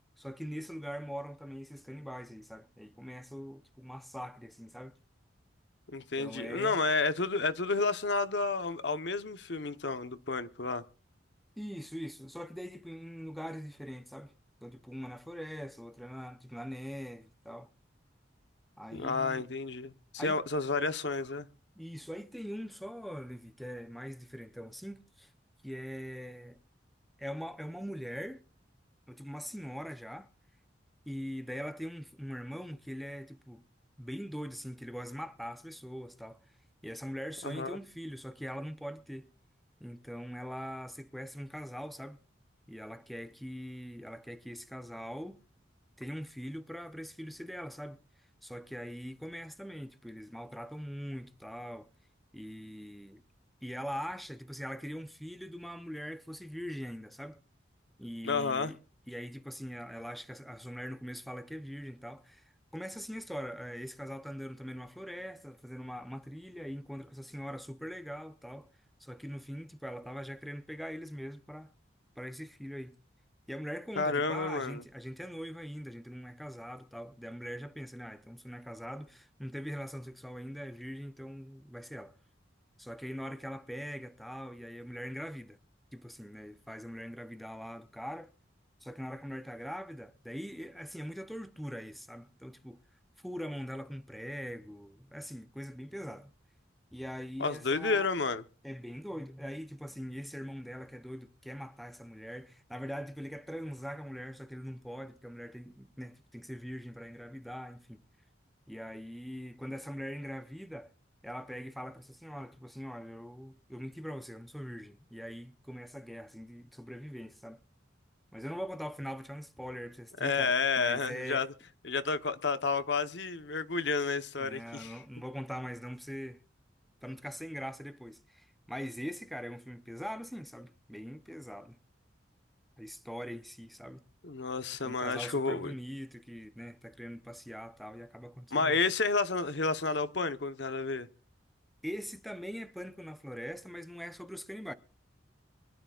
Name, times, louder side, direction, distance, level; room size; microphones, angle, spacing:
voice 1, 0.2-5.0 6.2-6.8 11.6-14.3 14.6-17.7 18.8-19.5 20.2-20.4 21.8-25.3 25.6-26.6 27.2-28.4 29.1-30.3 31.1-33.6 34.0-36.4 36.8-39.3 39.8-42.2 42.7-45.4 46.0-48.0 48.4-51.9 52.3-53.2 53.6-57.4 58.0-58.8 59.1-62.4 62.7-68.7 69.0-71.7 72.2-73.0 73.5-82.1 82.8-85.6 85.9-88.3 88.8-92.8 93.2-96.3 96.9-98.1 98.6-108.0 108.7-110.9 111.2-117.6 118.3-121.5 124.4-126.4 127.0-131.8 132.8-134.0 134.7-138.8 141.8-144.7, equal, ahead, 0.7 m, -42 dB
voice 2, 5.9-10.8 18.9-21.5 37.4-37.8 58.2-58.7 74.0-74.8 97.4-98.4 120.2-121.5 121.8-124.9 134.2-135.7 138.5-141.1, left 4 dB, 70° left, 1.0 m, -31 dB
24.0 x 11.5 x 2.4 m
head